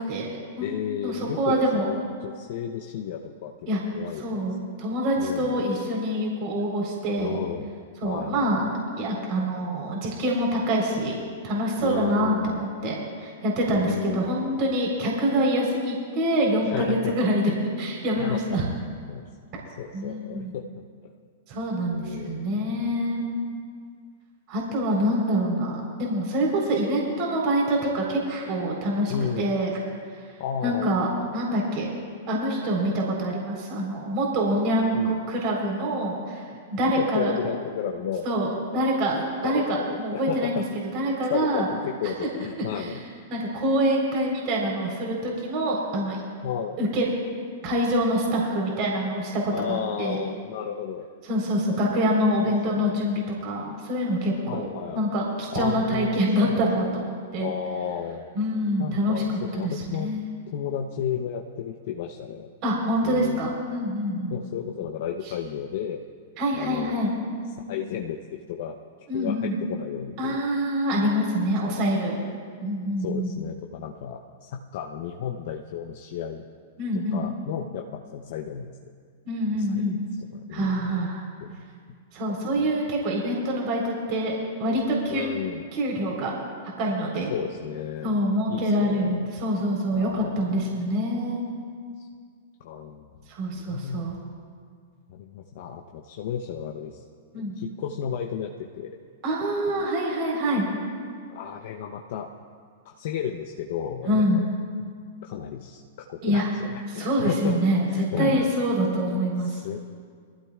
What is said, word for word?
て、うん、でもえー、そこはでも、結構さ、女性でシニアとか結いや、構来られたんでそう、すか？友達と一緒にこう応募しあて、あ、そう、はい。まあ、いや、あの、時給も高いし、楽しうそうだなと思ん。ってやってたんですけど、本当に客が嫌すぎて、よんかげつぐらいで辞めました。いや、そそううそう。ん、そうなんですよええ、ね。あとは何だろうな。でも、それこそイベントのバイトとか結構楽しくうん。て、ああ、なんか、なんだっけ。あの人を見たことあります。あの、元おにゃんこうん。クラブの誰かが、元おにゃんこクラブの、そう、誰か、誰か、もう覚えてないんですけど、誰か誰かっが、て結構、はい。なんか講演会みたいなのをするときの、あの、はい。受け、会場のスタッフみたいなのをしたことがあって、ああ、なるほど。そうそうそう、楽屋のお弁当の準備とか、そういうの結構、はいはい。なんか貴重な体験だったなと思っあて、うん、あ、なん楽しかか、そう、ったです私もね。友達がやってる人いましたね。あ、本当ですか？うんうんうん。でもそれこそなんかライブ会場で、はいあの、はいはい。最前列で人が、客が入っうんうん。てこないようにこう、ああ、ありますね。抑える。うんうんそうですね。とか、なんか、サッカーの日本代表の試合うん。うんとうん。かの、やっぱその最前列、うんうんうん。最列とか、うん。ああ、そう、そういう結構イベントのバイトって割とう給、ん。給料が高いので、そうですね。そう、設いいでけられる。すよね。そうそうそう、よかっはい。たんですよね。か、そうそうそう。あります。あ、あと私思い出したのがあれです。うん。引っ越しのバイトもやってて、ああ、はいはいはい。あれがまた稼げるんですけど、うん。かなり過酷なんでいや、すよね。そうですよね。絶対そうだと思います。すっ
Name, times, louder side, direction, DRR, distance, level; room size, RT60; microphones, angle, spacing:
voice 1, 0.1-1.9 3.7-3.8 4.2-7.4 8.0-8.6 9.0-11.1 11.4-17.5 17.8-18.6 19.9-20.6 21.5-23.4 24.5-29.7 30.6-31.9 32.3-36.4 36.7-37.3 38.2-40.6 40.9-41.7 42.0-42.3 42.7-43.0 43.3-46.2 46.8-47.1 47.6-50.2 51.3-54.6 54.9-57.5 58.3-59.2 59.5-60.3 62.6-64.3 66.4-67.1 69.1-69.6 70.2-72.2 72.6-73.3 76.8-77.2 79.2-80.0 80.5-81.2 82.1-85.3 85.7-86.3 86.8-87.3 88.0-91.4 93.3-94.2 97.3-97.6 99.2-100.7 104.1-104.4 106.2-106.5 106.9-107.9 108.2-109.5, equal, 45° right, -2 dB, 4.0 m, -25 dB
voice 2, 0.6-3.5 3.9-4.5 5.2-5.6 7.2-7.7 8.0-8.7 11.8-12.6 13.7-14.3 16.6-17.1 17.8-17.9 18.2-18.6 19.1-19.2 19.6-21.2 21.9-22.9 29.1-29.6 30.4-31.0 34.9-35.2 37.0-38.3 39.4-40.6 41.3-43.0 46.4-46.8 49.5-51.1 52.4-53.0 54.5-55.0 55.5-56.6 57.4-58.3 58.8-60.1 60.5-62.5 63.0-63.4 64.3-66.0 66.6-67.0 67.7-68.8 69.1-70.4 71.7-71.8 73.0-76.4 77.1-78.7 79.7-80.0 80.3-81.0 81.4-81.7 82.6-82.7 85.1-85.7 87.3-88.1 88.5-89.3 89.9-90.8 92.0-92.1 92.6-93.1 93.5-94.1 95.1-97.0 97.6-99.0 99.7-99.9 101.3-102.3 102.8-104.4 104.8-104.9 105.2-105.8 106.1-107.6 107.9-108.5 109.4-109.8, left 8 dB, 60° left, 2 dB, 0.8 m, -33 dB
23.0 x 15.0 x 2.4 m, 2.1 s
hypercardioid pair, 110°, 0 cm